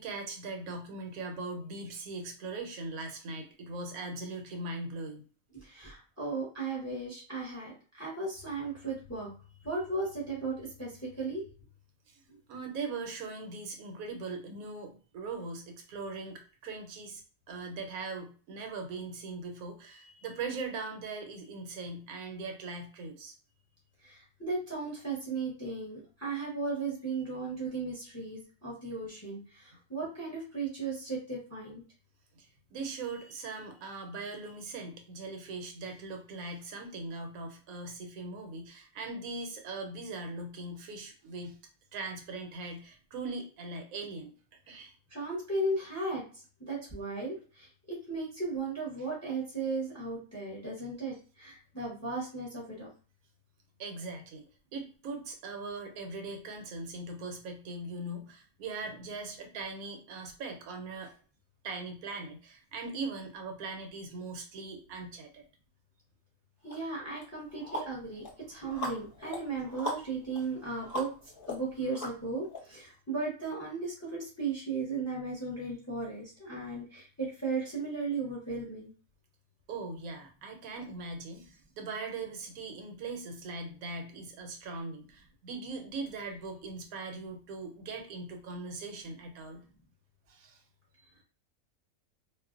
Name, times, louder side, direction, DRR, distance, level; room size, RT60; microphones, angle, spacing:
voice 1, 0.0-5.2 12.1-12.2 12.5-17.2 17.5-23.3 32.3-41.6 41.9-44.3 44.7-44.9 53.8-54.5 54.7-61.1 61.6-65.4 79.7-89.6 90.3-90.6, right 3 dB, 80° right, 4 dB, 1.1 m, -40 dB
voice 2, 5.6-9.3 9.6-11.4 24.0-31.8 44.7-44.8 45.1-46.2 46.7-52.9 66.6-71.1 71.5-78.9, right 3 dB, 15° left, -4 dB, 0.5 m, -36 dB
sound 1, 66.7-66.8 67.2-72.6, equal, 50° left, 0.8 m, -40 dB
2.4 x 2.1 x 2.4 m, 0.38 s
omnidirectional pair, 1.5 m